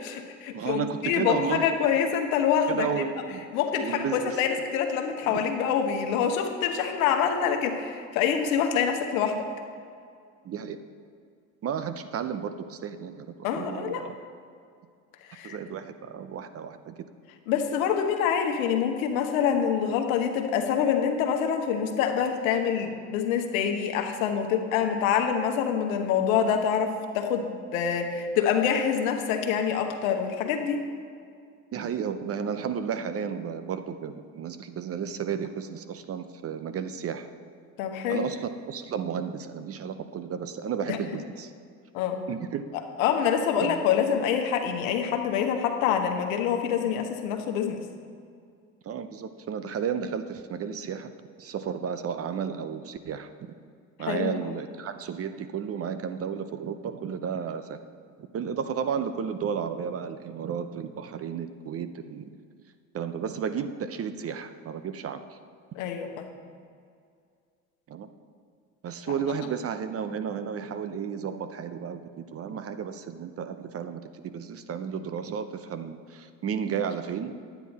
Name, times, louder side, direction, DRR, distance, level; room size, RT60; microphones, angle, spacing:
voice 1, 0.0-2.9 3.5-9.5 13.4-14.0 15.3-15.6 17.5-30.8 37.8-38.3 40.9-41.0 41.9-42.2 43.0-47.8 54.1-54.4 65.7-66.2, left 7 dB, 80° left, 5 dB, 1.1 m, -26 dB
voice 2, 0.5-1.7 2.7-3.5 3.8-4.4 10.4-10.8 11.6-14.2 15.4-17.0 31.7-37.3 38.1-41.5 42.3-42.6 43.6-43.8 48.8-51.1 51.4-53.3 54.0-57.8 58.2-62.3 62.9-65.4 67.9-68.1 68.8-77.3, right 7 dB, 35° right, 10 dB, 0.6 m, -33 dB
10.0 x 9.1 x 4.2 m, 2.2 s
hypercardioid pair, 70°, 40 cm